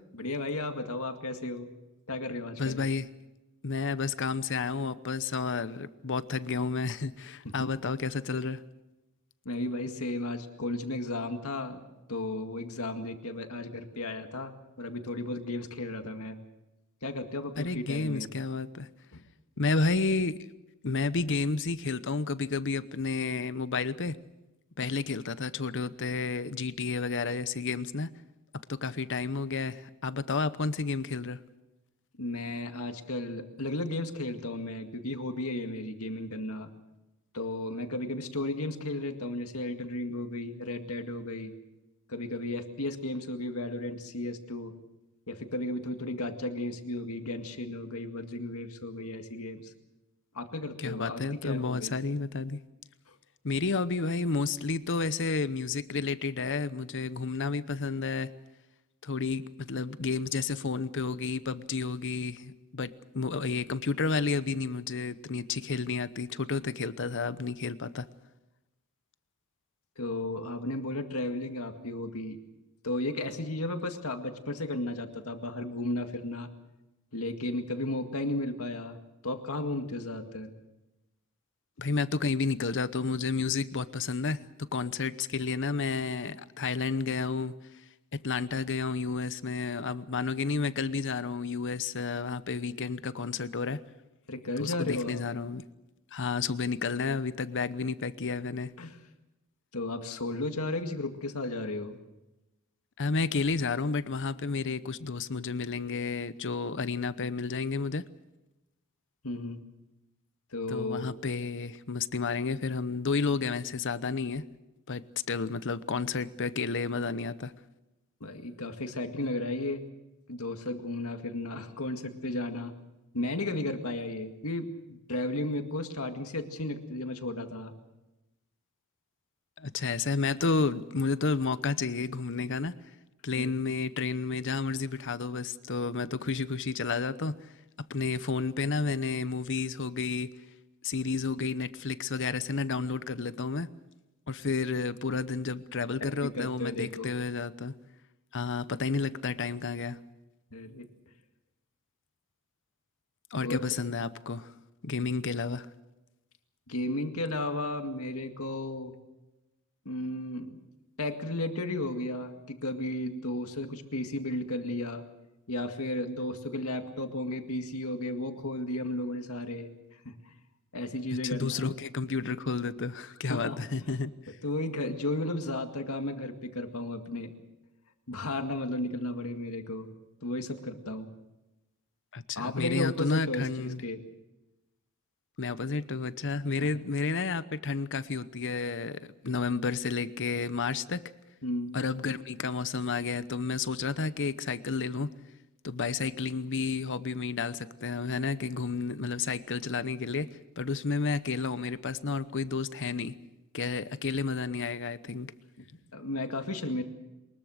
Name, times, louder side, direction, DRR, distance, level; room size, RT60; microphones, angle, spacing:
voice 1, 0.1-1.7 2.1-2.8 7.4-7.7 9.5-11.8 12.1-16.4 17.0-18.3 19.1-19.2 32.2-36.7 37.3-41.5 42.1-44.7 45.3-49.7 50.3-51.9 53.1-53.2 70.0-72.4 72.8-76.5 77.1-79.0 79.2-80.5 94.3-95.2 98.8-99.0 99.7-102.0 109.2-109.6 110.5-111.1 118.2-119.9 120.3-122.7 123.1-127.7 133.3-133.5 146.2-147.1 150.5-150.9 153.4-153.9 156.7-158.9 159.9-160.6 161.0-165.0 165.5-169.7 170.0-170.2 170.7-171.7 173.3-173.6 174.4-177.3 178.1-179.9 180.2-181.1 182.4-184.1 186.6-186.7 191.4-191.8 205.9-206.8, left 2 dB, 75° left, 6 dB, 2.0 m, -34 dB
voice 2, 2.6-3.1 3.6-8.6 17.6-18.9 19.6-20.4 20.8-24.2 24.8-28.1 28.7-31.4 50.8-52.6 53.4-58.3 59.0-68.1 81.8-87.5 88.1-93.8 94.6-95.6 96.1-98.7 103.0-108.0 110.7-114.4 114.9-117.5 129.6-132.8 133.2-137.5 137.9-140.3 140.8-143.7 144.3-147.7 148.3-150.0 153.3-154.5 154.8-155.7 171.2-174.1 182.1-183.8 185.4-191.0 191.7-195.1 195.6-200.3 200.6-203.2 203.5-205.3, left 4 dB, 60° left, 15 dB, 0.9 m, -31 dB
23.0 x 21.0 x 6.5 m, 0.98 s
head